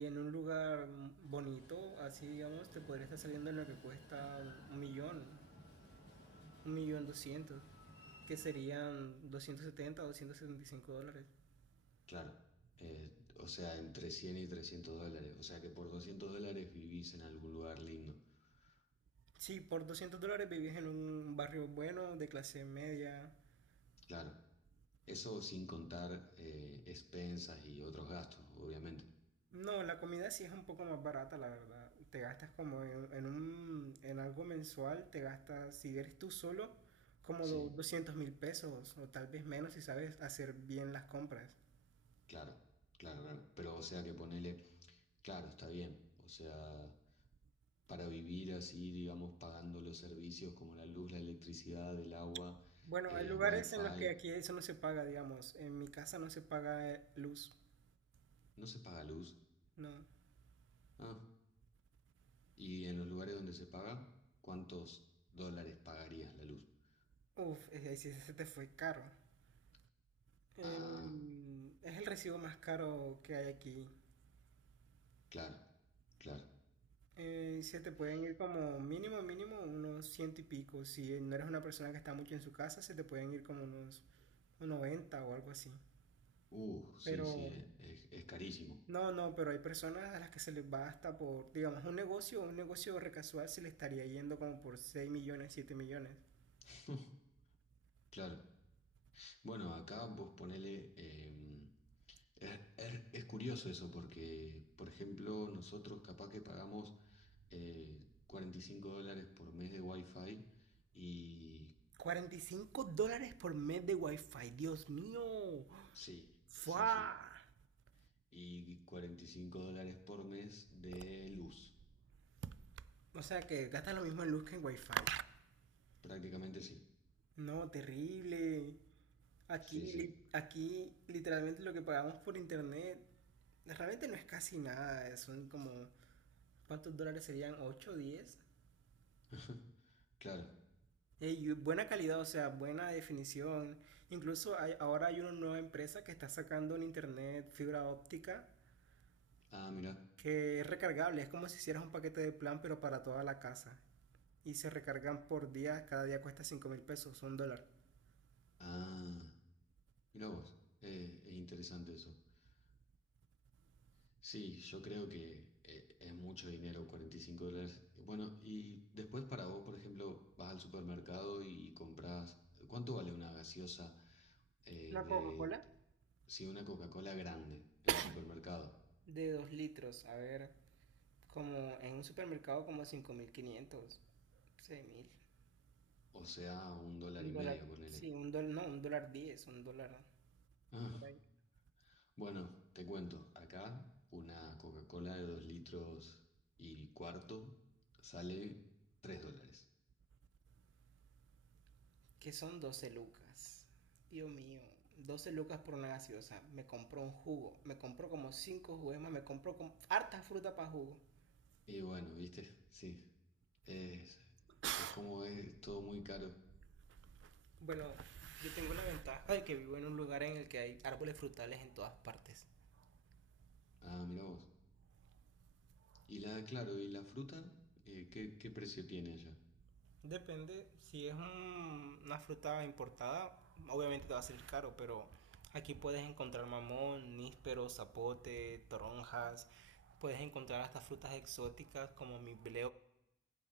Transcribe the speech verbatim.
Y en un lugar bonito, así digamos, te podría estar saliendo en lo que cuesta un millón, un millón doscientos, que serían doscientos setenta o doscientos setenta y cinco dólares. Claro, eh, o sea, entre cien y trescientos dólares. O sea que por doscientos dólares vivís en algún lugar lindo. Sí, por doscientos dólares vivís en un barrio bueno, de clase media. Claro, eso sin contar eh, expensas y otros gastos, obviamente. No, la comida sí es un poco más barata, la verdad. Te gastas como en, en un, en algo mensual, te gastas, si eres tú solo, como do- Sí, doscientos mil pesos o tal vez menos si sabes hacer bien las compras. claro, claro, claro. Pero o sea que ponele, claro, está bien. O sea, para vivir así, digamos, pagando los servicios como la luz, la electricidad, el agua, Bueno, hay el lugares en los que wifi. aquí eso no se paga, digamos. En mi casa no se paga eh, luz, No se paga luz. no. Ah, y en los lugares donde se paga, ¿cuántos dólares pagarías la luz? Uf, eh, ahí sí se te fue caro. Ah, Em, es el recibo más caro que hay aquí. claro, claro. Eh, se te pueden ir como mínimo, mínimo unos ciento y pico. Si no eres una persona que está mucho en su casa, se te pueden ir como unos, unos noventa o algo así. Uh, sí, Pero sí, es, es carísimo. no, no, pero hay personas a las que se les va hasta por, digamos, un negocio, un negocio recasual se le estaría yendo como por seis millones, siete millones. Claro. Bueno, acá vos ponele... eh, es, es- es curioso eso porque, por ejemplo, nosotros capaz que pagamos eh, cuarenta y cinco dólares por mes de wifi y... cuarenta y cinco dólares por mes de Wi-Fi, Dios mío. Sí, sí, sí. ¡Fua! Y cuarenta y cinco dólares por mes de luz. O sea que gasta lo mismo en luz que en Wi-Fi. Prácticamente sí. No, terrible. Aquí, Sí, li- sí. aquí literalmente lo que pagamos por internet realmente no es casi nada. Son como, ¿cuántos dólares serían? ¿Ocho, diez? Claro. Y buena calidad, o sea, buena definición. Incluso hay- ahora hay una nueva empresa que está sacando un internet fibra óptica Ah, mira. que es recargable. Es como si hicieras un paquete de plan, pero para toda la casa. Y se recargan por día, cada día cuesta cinco mil pesos, un dólar. Ah, mira vos. Eh, es interesante eso. Sí, yo creo que eh, es mucho dinero, cuarenta y cinco dólares. Bueno, y después para vos, por ejemplo, vas al supermercado y compras, ¿cuánto vale una gaseosa eh, ¿Una Coca-Cola? de, sí, una Coca-Cola grande en el supermercado? De dos litros, a ver, como en un supermercado como cinco mil quinientos, seis mil. O sea, un dólar Un y medio, dólar, ponele. sí, un dólar, no, un dólar diez, un dólar por Ah, ahí. bueno, te cuento, acá una Coca-Cola de dos litros y cuarto sale tres dólares. Que son doce lucas. Dios mío, doce lucas por una gaseosa. Me compró un jugo, me compró como cinco jugos más, me compró como harta fruta para jugo. Y bueno, viste, sí, es, es como es todo muy caro. Bueno, yo tengo la ventaja de que vivo en un lugar en el que hay árboles frutales en todas partes. Ah, mira vos. Y la, claro, ¿y la fruta? Eh, ¿qué, qué precio tiene allá? Depende, si es un- una fruta importada, obviamente te va a salir caro, pero aquí puedes encontrar mamón, níspero, zapote, toronjas, puedes encontrar hasta frutas exóticas como mi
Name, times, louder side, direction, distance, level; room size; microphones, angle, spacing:
voice 1, 0.0-5.4 6.6-7.7 8.3-11.3 19.4-23.3 29.5-36.8 37.2-41.5 52.8-57.5 59.8-60.0 67.4-69.2 70.6-74.0 77.2-84.0 84.6-85.8 87.1-87.6 88.9-96.2 112.0-116.0 116.5-117.5 120.9-121.0 122.4-122.5 123.1-125.2 127.4-128.8 129.5-133.0 133.7-135.9 136.7-138.3 141.2-148.5 150.2-153.8 154.4-157.6 174.9-175.7 177.9-178.2 179.1-180.5 181.3-184.0 184.6-185.1 187.2-187.6 187.9-190.0 191.0-191.2 202.2-203.6 204.1-211.0 214.6-215.1 216.9-222.5 222.8-222.9 225.9-226.1 230.0-242.7, right 7 dB, 85° right, 0.3 m, -44 dB
Train, 1.2-8.6, left 1 dB, 65° left, 1.6 m, -59 dB
voice 2, 12.8-18.2 18.6-18.8 24.1-24.3 25.1-29.0 37.4-37.7 42.3-42.5 43.0-46.9 47.9-52.5 53.1-54.1 58.6-59.3 61.0-61.2 62.6-64.0 64.4-65.0 65.3-66.6 70.6-71.1 75.3-75.6 76.2-76.4 78.1-78.2 86.5-88.8 96.6-97.1 98.1-98.4 99.1-101.7 102.1-108.0 108.3-110.4 110.9-111.7 115.9-116.3 116.6-117.1 118.3-121.7 126.0-126.8 129.6-130.1 139.3-140.5 149.5-150.0 158.6-159.3 160.1-160.5 160.8-162.2 164.2-174.4 174.6-175.5 176.3-178.7 186.1-188.0 190.7-191.1 191.8-196.2 196.6-197.5 198.0-198.6 199.0-199.6 211.7-213.1 213.6-214.3 214.8-216.3 223.8-224.4 226.1-227.5 227.9-229.4, left 1 dB, 35° left, 0.8 m, -49 dB
16.0 x 5.6 x 4.2 m
head